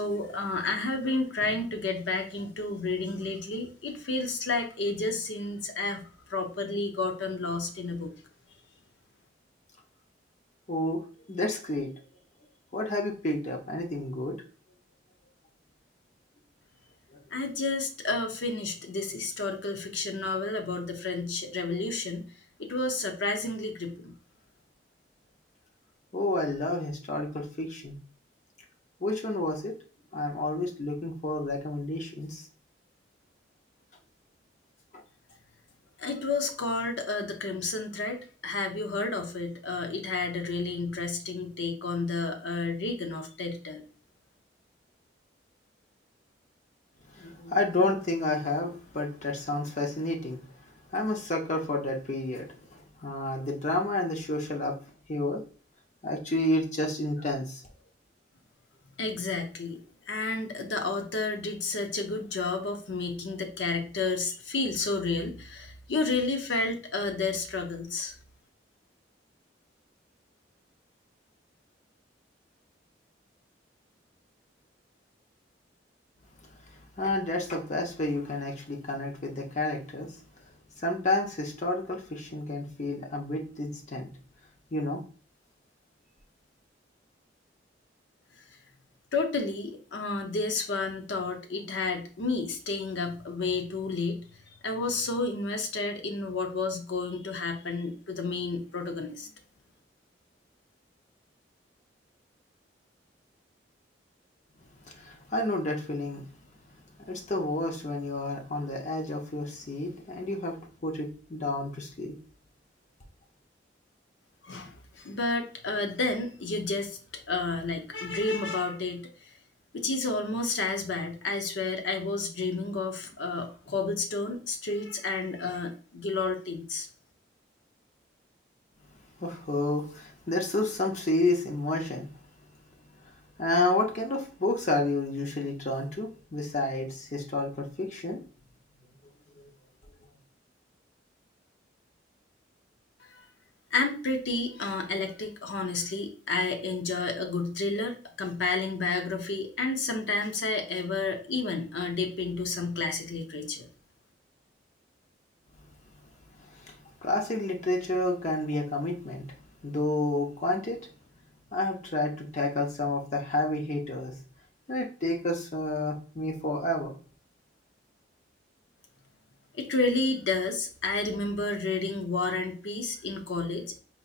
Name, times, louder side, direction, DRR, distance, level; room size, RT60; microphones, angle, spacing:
voice 1, 0.0-8.1 17.3-22.2 22.6-24.1 36.0-43.8 59.0-59.8 60.1-68.1 89.1-94.2 94.6-99.3 114.4-117.0 117.3-119.1 119.7-126.9 143.1-143.2 143.7-153.7 169.5-173.8, left 3 dB, 80° left, 4 dB, 0.7 m, -31 dB
voice 2, 10.7-11.0 11.3-11.9 12.7-14.4 26.1-28.0 29.0-29.7 30.1-32.5 47.1-50.4 50.9-54.8 55.1-55.4 56.0-57.6 77.0-80.1 80.8-84.1 84.7-85.0 104.8-106.2 107.1-112.2 129.2-132.1 133.4-138.2 139.4-139.5 156.5-159.3 159.6-160.8 161.5-164.1 164.7-167.0, left 2 dB, 40° left, 2 dB, 0.7 m, -30 dB
4.4 x 2.7 x 2.4 m, 0.37 s
head